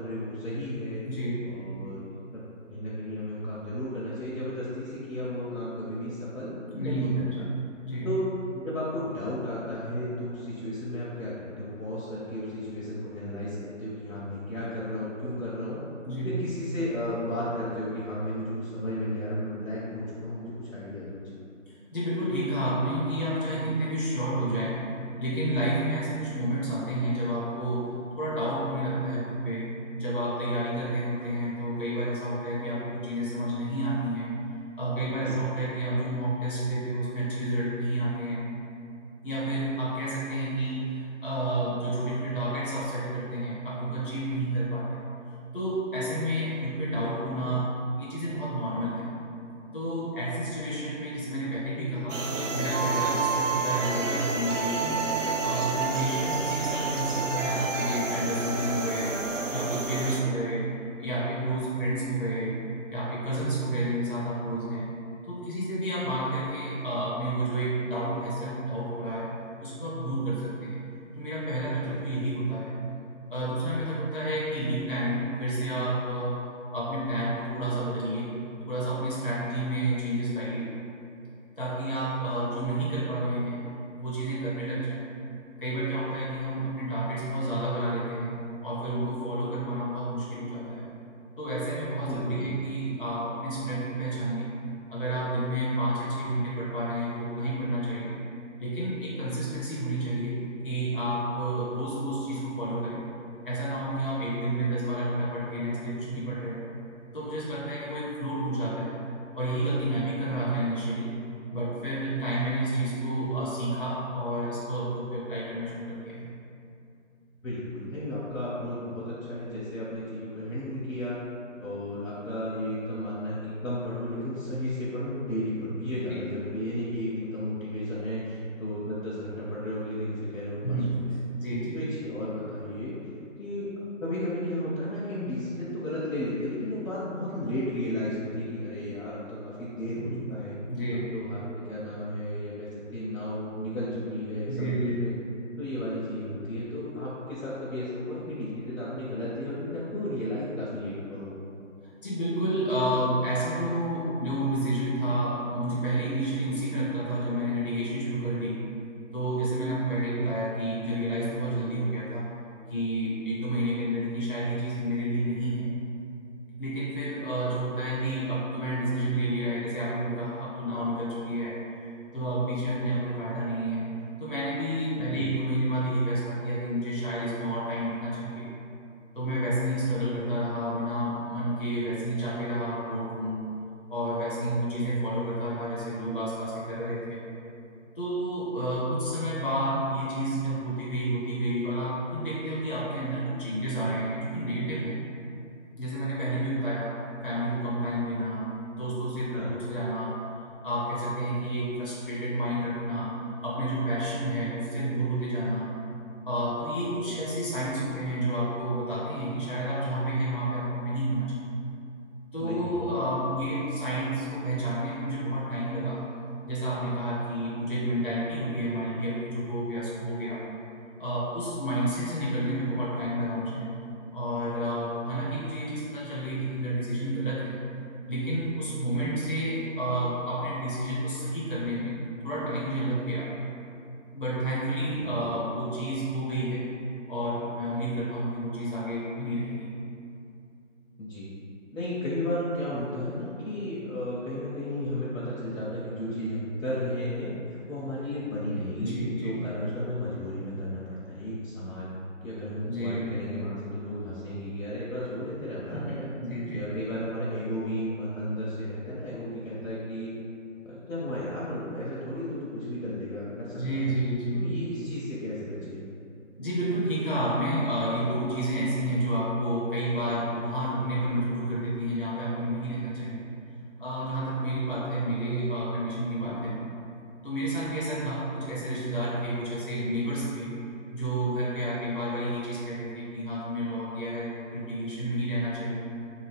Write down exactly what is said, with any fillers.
और वो सही है जी। और मतलब कहीं न कहीं हमें वो काम ज़रूर करना चाहिए, ज़बरदस्ती से किया हुआ काम कभी भी सफल नहीं नहीं होता। होता। जी। तो जब आपको डाउट आता है तो उस सिचुएशन में आप क्या करते हो? पॉज़ करके उस सिचुएशन को एनालाइज़ करते हो कि हाँ, मैं क्या कर रहा हूँ, क्यों कर रहा हूँ? या जी। किसी से अ, बात करते हो कि हाँ, भाई मुझे कुछ समझ में नहीं आ रहा, मैं ब्लैंक हो चुका हूँ, मुझे कुछ आइडिया दो? जी। जी, बिल्कुल ठीक कहा आपने कि आप चाहे कितने भी श्योर हो जाएँ, लेकिन लाइफ़ में ऐसे कुछ मोमेंट्स आते हैं जब आपको थोड़ा डाउट होने लगता है खुद पे। जब आप तैयारी कर रहे होते हैं तो कई बार ऐसा होता है कि आपको कुछ चीज़ें समझ नहीं आती हैं। अ, कई बार ऐसा होता है कि आप जो मॉक टेस्ट देते हो उसमें अच्छे रिज़ल्ट नहीं आते हैं। या फिर आप कह सकते हैं कि अ, जो छोटे-छोटे टारगेट्स आप सेट करते हैं, आप उनको अचीव नहीं कर पाते। तो ऐसे में खुद पे डाउट होना, ये चीज़ें बहुत नॉर्मल हैं। तो ऐसी सिचुएशन में जैसे मैंने पहले भी कहा, मेरा जो पहला स्टेप होता है वो होता है कम्युनिकेशन। अ, कम्युनिकेशन किसी के साथ भी हो सकता है, आपके एल्डर हो गए या आपके पेरेंट्स हो गए या आपके क्लोज़ फ्रेंड्स हो गए या आपके कज़िन्स हो गए जिनके साथ आप क्लोज़ हैं। तो किसी से भी आप बात करके अ, अपने वो जो एक डाउट है, सेल्फ डाउट हो रहा है, उसको आप दूर कर सकते हैं। तो मेरा पहला मेथड तो यही होता है। अ, दूसरा मेथड होता है कि रीप्लानिंग। फिर से आप अ, अपने प्लान को थोड़ा-सा बदलिए, थोड़ा-सा अपनी स्ट्रैटेजी में चेंजेस लाइए, ताकि आप अ, जो नहीं कर पा रहे हैं, वो चीज़ें करने लग जाएँ। कई बार क्या होता है कि हम अपने टारगेट्स बहुत ज़्यादा बना लेते हैं और फिर उनको फ़ॉलो कर पाना बहुत मुश्किल हो जाता है। तो ऐसे में बहुत ज़रूरी है कि आप अपने स्ट्रेंथ को पहचानिए। अगर आप दिन में पाँच या छह घंटे पढ़ पा रहे हैं, तो उतना ही पढ़ना चाहिए। लेकिन एक कंसिस्टेंसी होनी चाहिए कि आप रोज़ वो उस चीज़ को फ़ॉलो करें। ऐसा ना हो कि आप एक दिन में दस बारह घंटा पढ़ के नेक्स्ट डे कुछ नहीं पढ़ रहे हो। तो मुझे ऐसा लगता है कि वो एक फ्लो टूट जाता है और यही गलती मैं भी कर रहा था इनिशियली। बट फिर टाइम मैंने इस चीज़ को अ, सीखा और इसको अब खुद पे अप्लाई करना शुरू कर दिया है। बिल्कुल, नहीं आपका अप्रोच बहुत अच्छा है, जैसे आपने चीज़ों को हैंडल किया और आपका ये एकदम मानना है कि कम पढ़ो लेकिन सही से पढ़ो, डेली पढ़ो, ये ज़्यादा जी, ज़रूरी है। ये नहीं कि एक दिन का मोटिवेशन है, तो दस दस घंटा पढ़ रहे हो, अगले दिन से कह रहे हो पास हो गए। जी, जी। तो एक चीज़ और बताइए कि कभी-कभी क्या होता है ना कि हम डिसीज़न तो गलत ले लेते हैं, लेकिन वो बात बहुत लेट रियलाइज़ होती है कि अरे यार! अब तो काफ़ी देर हो चुका है, जी, अब तो हाथ में क्या नाम है या कह सकते हैं नाव निकल चुकी है जी, समुद्र में। बिल्कुल। तो ये वाली चीज़ होती है। तो आपके साथ कभी ऐसा हुआ है कि डिसीज़न आपने गलत लिया हो लेकिन आपको रियलाइज़ काफ़ी लेट हुआ हो? जी, बिल्कुल अ, ऐसा जो जो डिसीज़न था मुझे पहले इनिशियली उसी में लगता था जब मैंने डेडिकेशन शुरू कर दी। तो जैसे मैंने आपको पहले ही बताया कि मुझे रियलाइज़ तो बहुत जल्दी हो गया था कि एक दो महीने के अंदर कि शायद ये चीज़ मेरे लिए नहीं है। लेकिन फिर अ, जो होता है कि अब तो मैंने डिसीज़न ले लिया है, जैसे आपने भी कहा अब तो नाव निकल चुकी है, तो अब पीछे हटने का कोई फ़ायदा नहीं है। तो मैंने भी पहले एक दो महीने बाद यही फ़ैसला किया कि मुझे शायद इसमें और टाइम देना चाहिए। तो मैं वैसे ही स्ट्रगल करता रहा, बिना मन के वैसे ही जाते रहा कोर्ट रूम और वैसे ही वो चीज़ें फ़ॉलो करता रहा जैसे लोग आस-पास के कर रहे थे। तो अ, कुछ समय बाद ये चीज़ जब होती गई, होती गई और आप खुद देखते हो कि आपके अंदर कुछ चेंजेस आ रहे हैं जो कि नेगेटिव हैं। जैसे मैंने पहले भी बताया, फैमिली को कम टाइम देना, दोस्तों से हाँ। दूर जाना, आप कह सकते हैं कि एक फ्रस्ट्रेटेड माइंड रखना, अपने जो पैशन है उससे दूर होते जाना। अ, तो ये कुछ ऐसे साइन्स होते हैं जो आपको बताते हैं कि शायद आप जहाँ पे हैं वहाँ पे आपको नहीं होना चाहिए। तो नहीं, अ, ये साइन्स को पहचानने में मुझे बहुत टाइम लगा। जैसा आपने कहा कि वो जो एक मेंटालिटी होती है हमारी कि अब तो जो हो गया सो हो गया। अ, उस माइंडसेट से निकलने में बहुत टाइम लगा मुझे और अ, हालाँकि मुझे ये चीज़ पता चल गई थी कि मेरा डिसीज़न गलत है, लेकिन उस मोमेंट से अ, अपने डिसीज़न को सही करने में थोड़ा टाइम मुझे लग गया। बट थैंकफुली अ, वो चीज़ हो गई है और मैं उम्मीद करता हूँ कि वो चीज़ आगे बनी रहेगी। जी। नहीं, कई बार क्या होता है ना कि अ, कहीं न कहीं हमें पता चल जाता है कि जो चीज़ हम कर रहे हैं, वो हमारे लिए बनी नहीं, जी, लेकिन जी। दो कारणों से हमें मजबूरी में करना पड़ता है। एक समाज कि अगर हम जी। क्वाइट करेंगे वहाँ से तो लोग हँसेंगे कि अरे बस हो गया तेरा बन गया। जी, जी। या कई बार हमारा ईगो भी अ, अंदर से रहता है ना ईगो कि कहता है कि अ, क्या हुआ यार? ऐसा थोड़ी है तू तो कुछ भी कर लेगा, कर जी, सकता है। जी, जी। तो ये इस चीज़ से कैसे बचें? जी, बिल्कुल ठीक कहा आपने। अ, ये दो चीज़ें ऐसी हैं जो आपको कई बार वहाँ रुकने पर मजबूर कर देती हैं जहाँ पे आपको नहीं रहना चाहिए। अ, जहाँ तक मेरी बात है, मेरे अ, कंडीशन की बात है, तो मेरे साथ भी ऐसा था। कुछ ऐसे रिश्तेदार थे, कुछ ऐसे नेबर्स थे, जो घर पे आके बार-बार यही चीज़ कहते थे कि हाँ, तुमने लॉ किया है तो फिर लिटिगेशन में ही रहना चाहिए।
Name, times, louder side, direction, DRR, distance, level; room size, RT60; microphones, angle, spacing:
voice 1, 0.0-1.0 1.5-2.0 2.3-7.2 8.0-8.2 8.5-15.8 16.2-21.4 35.2-35.4 71.9-72.0 92.0-92.8 117.4-121.2 121.6-131.0 131.7-132.9 133.4-140.5 140.9-145.1 145.6-151.4 175.1-175.2 199.3-199.5 212.4-213.2 235.0-235.3 241.0-241.3 241.7-251.9 252.2-256.1 256.5-260.1 260.6-264.0 264.3-265.8, left 1 dB, 80° left, -8 dB, 0.7 m, -33 dB
voice 2, 1.0-1.4 6.7-7.5 7.8-8.1 16.0-16.3 21.7-24.9 25.2-34.3 34.8-38.5 39.2-45.0 45.5-49.1 49.7-52.2 52.5-55.1 55.4-60.7 61.0-62.6 62.9-64.9 65.3-69.3 69.6-70.8 71.1-72.7 73.3-76.4 76.7-78.3 78.7-80.7 81.6-83.6 83.9-85.0 85.6-88.3 88.6-90.9 91.4-94.5 94.9-98.2 98.6-100.4 100.6-103.0 103.4-106.6 107.1-109.0 109.3-111.1 111.5-116.3 126.1-126.3 130.6-130.9 131.4-131.8 139.9-140.2 140.7-141.1 144.5-145.0 152.0-158.6 159.1-162.3 162.7-165.7 166.6-171.6 172.1-173.9 174.2-178.5 179.1-183.5 183.9-187.2 188.0-195.0 195.8-196.9 197.2-200.2 200.6-203.2 203.4-205.7 206.3-211.6 212.3-216.0 216.4-220.4 221.0-223.7 224.1-227.6 228.1-231.9 232.2-233.3 234.1-236.6 237.1-239.7 248.8-249.5 252.6-253.1 255.7-256.6 263.5-264.5 266.4-273.3 273.8-276.6 277.2-280.5 280.9-285.8, right 1 dB, 45° left, -8 dB, 0.4 m, -30 dB
sound 1, 52.1-60.2, right 3 dB, 70° right, 0.5 m, -29 dB
2.7 x 2.3 x 3.2 m, 2.6 s
figure-of-eight pair, 175°, 39 cm